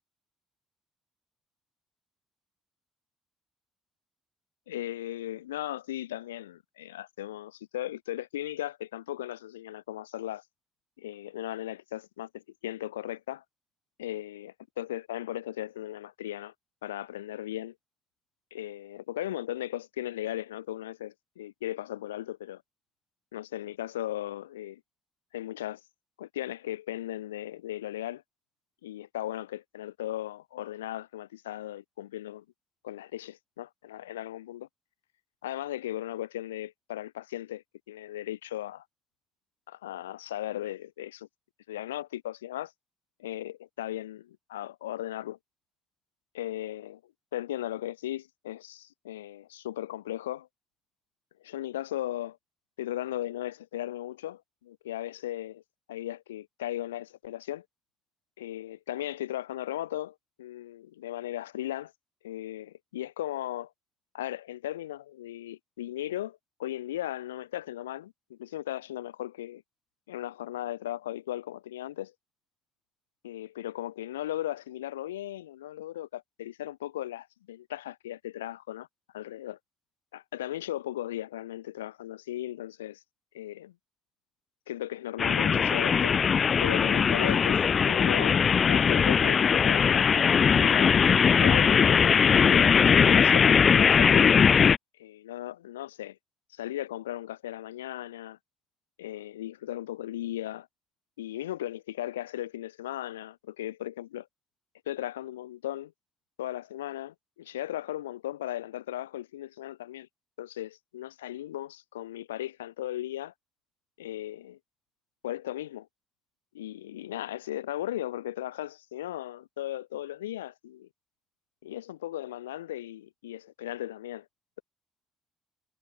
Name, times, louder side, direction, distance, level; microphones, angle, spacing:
voice 1, 4.7-10.4 11.0-13.4 14.0-16.5 16.8-17.7 18.5-22.6 23.3-24.8 25.3-25.8 26.2-28.2 28.8-32.5 32.8-34.7 35.4-38.8 39.7-41.3 41.7-42.7 43.2-45.4 46.3-47.0 47.3-50.5 51.4-52.4 52.8-55.6 55.9-57.7 58.4-61.9 62.2-63.7 64.1-69.6 70.1-72.1 73.2-78.9 79.1-79.6 80.1-83.0 83.3-83.7 84.7-86.2 86.6-91.0 91.4-94.4 95.0-96.2 96.5-98.4 99.0-100.7 101.2-104.3 104.9-105.9 106.4-110.1 110.4-113.3 114.0-114.6 115.2-115.9 116.5-120.9 121.6-124.3, left 13 dB, 75° left, 3.4 m, -37 dB
sound 1, 85.2-94.8, left 6 dB, 40° left, 0.6 m, -20 dB
figure-of-eight pair, 50°, 0 cm